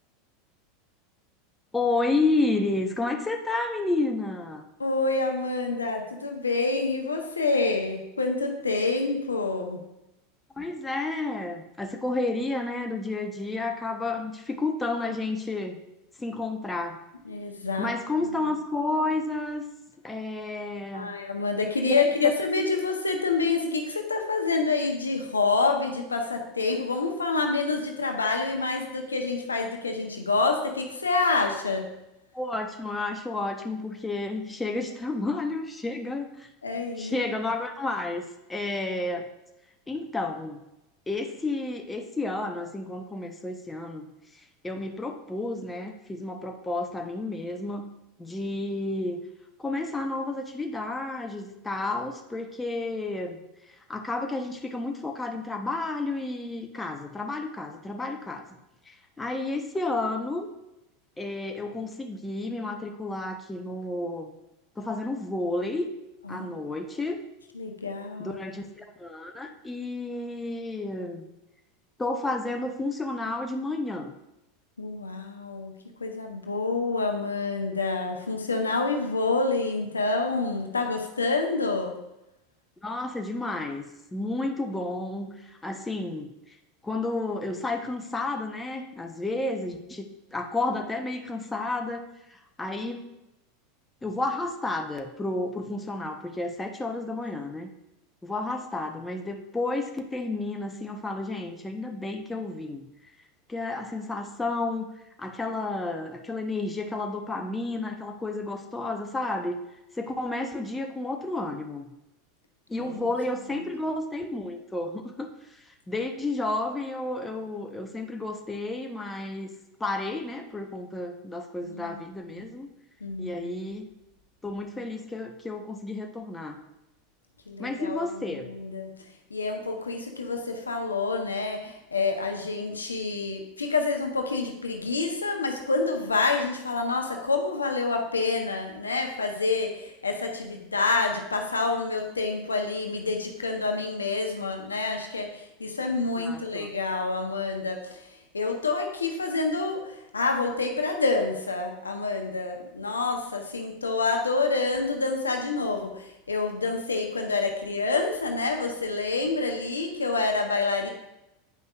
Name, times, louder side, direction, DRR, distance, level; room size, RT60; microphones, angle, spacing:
voice 1, 1.7-4.6 10.6-15.8 16.2-17.0 17.8-19.6 20.0-21.1 21.9-22.3 32.3-36.5 37.0-39.3 39.9-40.6 41.1-44.1 44.3-47.9 48.2-49.2 49.6-58.5 58.9-60.5 61.2-64.3 64.8-65.9 66.3-67.2 68.2-71.2 72.0-74.1 82.8-83.9 84.1-86.3 86.8-93.0 94.0-97.7 98.2-102.9 103.5-104.9 105.2-109.6 109.9-111.9 112.7-119.5 119.8-122.7 123.2-123.9 124.4-126.6 127.6-128.5 146.2-146.7, left 2 dB, 10° left, 4 dB, 0.8 m, -31 dB
voice 2, 4.8-9.8 17.3-17.9 20.9-31.9 36.6-37.2 66.3-66.5 67.6-68.4 74.8-75.7 76.0-81.9 112.8-113.1 121.6-122.0 122.3-122.5 123.0-123.7 127.5-128.0 128.5-128.9 129.3-148.0 148.3-149.8 150.1-160.9, left 3 dB, 90° left, 4 dB, 0.8 m, -27 dB
9.2 x 5.3 x 2.4 m, 0.92 s
hypercardioid pair, 85°, 0 cm